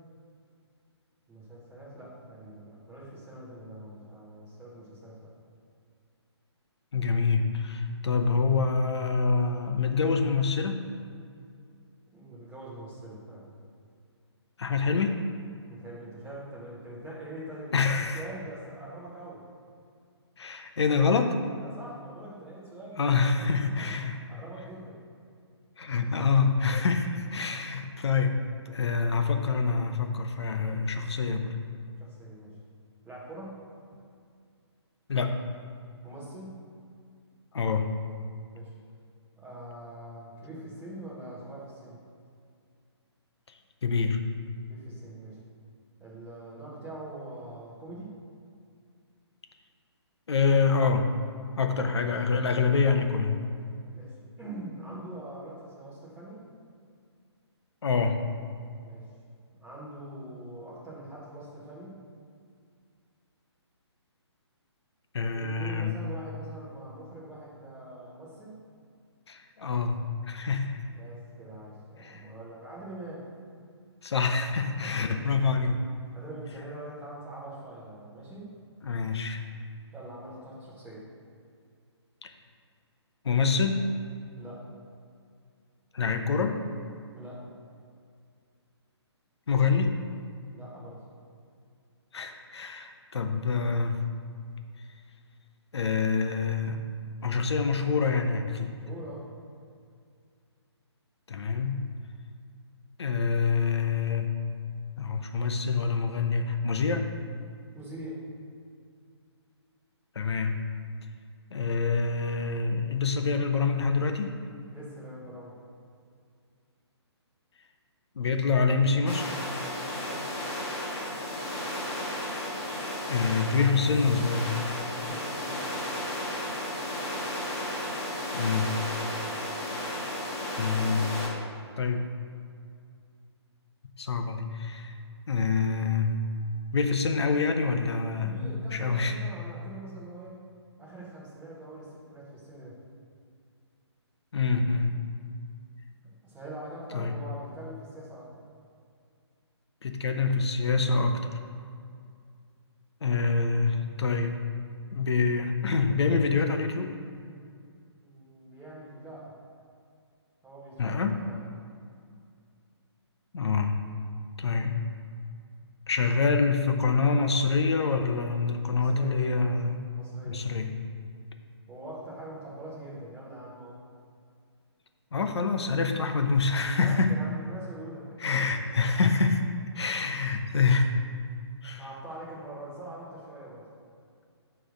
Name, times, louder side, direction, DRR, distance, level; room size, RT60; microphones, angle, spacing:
voice 1, 1.3-5.3 12.1-13.5 15.7-19.4 21.6-23.9 24.3-25.0 27.4-27.8 28.6-29.2 32.0-32.6 33.0-33.6 36.0-36.6 38.5-38.7 39.4-42.0 44.7-45.4 46.0-48.1 51.7-51.8 53.9-56.4 58.8-59.0 59.6-62.0 65.2-68.6 70.9-73.2 75.0-75.2 76.1-78.5 79.9-81.0 84.4-84.6 87.1-87.4 90.5-91.0 98.7-99.3 107.7-108.2 114.7-115.5 119.9-120.2 125.0-125.6 138.2-140.4 140.8-142.8 146.0-148.4 158.0-159.3 160.4-161.5 168.7-169.2 169.9-170.4 171.7-173.8 176.8-178.1 181.8-183.7, right 1 dB, 5° right, -11 dB, 1.3 m, -43 dB
voice 2, 6.9-10.8 14.6-15.2 17.7-18.2 20.4-21.4 23.0-24.2 25.8-28.3 28.7-31.6 35.1-35.4 37.5-37.9 43.8-44.2 50.3-51.1 51.6-53.4 57.8-58.2 65.1-65.9 69.3-70.0 70.3-70.7 72.0-72.2 74.0-75.8 78.8-79.4 82.2-82.3 83.2-83.8 85.9-86.6 89.5-90.0 92.1-94.1 95.7-96.8 97.2-98.7 101.3-101.8 103.0-104.4 105.0-107.0 110.1-110.6 111.5-114.4 118.2-119.3 123.1-124.6 128.3-128.7 129.6-130.0 130.6-131.1 131.8-132.0 134.0-134.9 135.3-136.2 136.7-139.2 144.3-144.9 146.9-147.1 149.8-151.2 153.0-154.4 154.9-156.9 160.8-161.2 163.3-163.8 164.4-164.8 165.9-169.8 170.3-170.7 175.1-177.1 178.2-179.4 179.7-180.9 181.6-181.8, left 4 dB, 65° left, 6 dB, 0.7 m, -26 dB
sound 1, 119.1-131.3, left 1 dB, 30° left, 1.4 m, -34 dB
8.7 x 3.3 x 5.1 m, 2.3 s
hypercardioid pair, 175°, 15 cm